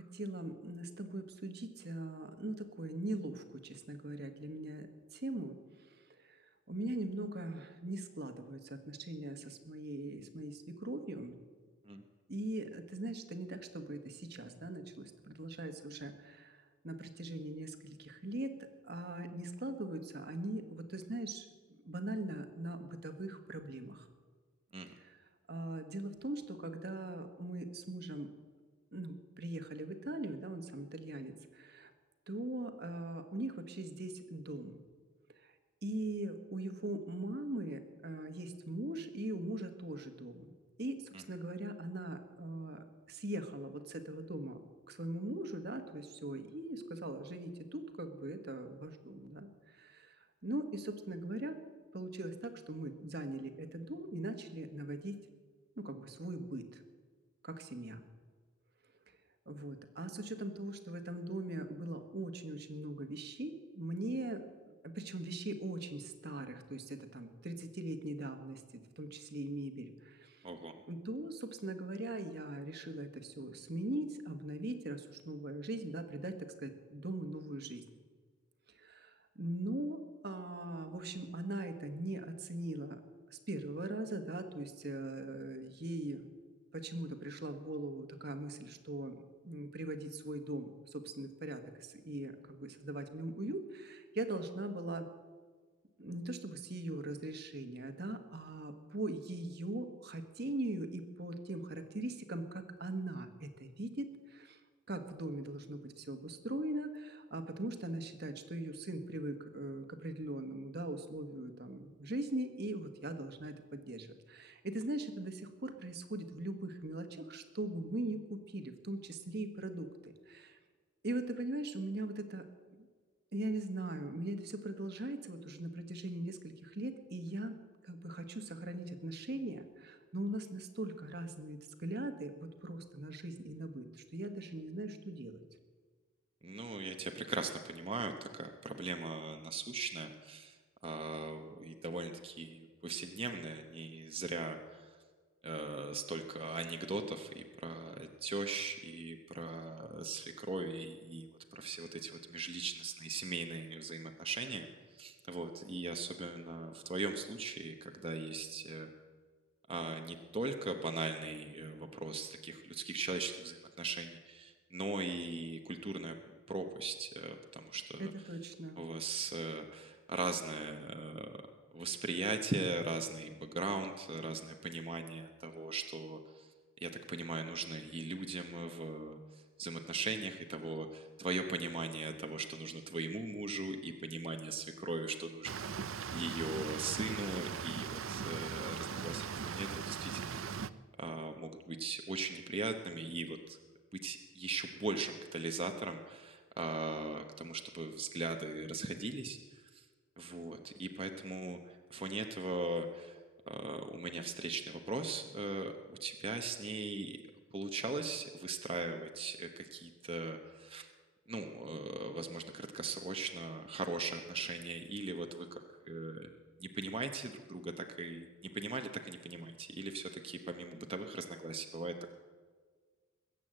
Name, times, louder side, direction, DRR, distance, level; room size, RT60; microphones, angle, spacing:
voice 1, 0.0-11.4 12.3-18.6 18.8-21.5 21.8-24.1 24.9-25.2 25.5-28.3 28.9-31.9 32.3-34.8 35.4-35.5 35.8-40.5 40.8-44.6 44.9-51.6 51.9-55.2 55.8-56.8 57.4-58.0 59.1-59.2 59.5-70.5 70.9-77.8 78.7-83.0 83.3-86.3 86.7-95.1 96.0-104.6 104.9-120.6 121.0-122.5 122.8-122.9 123.3-127.6 127.8-135.4 168.0-168.8, right 1 dB, 50° right, 8 dB, 1.4 m, -41 dB
voice 2, 70.4-70.8 136.4-140.6 140.8-145.0 145.4-158.9 159.7-168.1 168.8-171.4 171.7-176.5 176.8-185.7 186.1-190.4 191.0-193.6 194.0-199.8 200.2-203.2 203.5-207.2 207.5-210.9 211.3-216.3 216.6-222.1, right 3 dB, 25° right, 6 dB, 0.9 m, -40 dB
sound 1, 185.4-190.7, right 6 dB, 80° right, 0.5 m, -40 dB
21.5 x 8.4 x 7.8 m, 1.5 s
head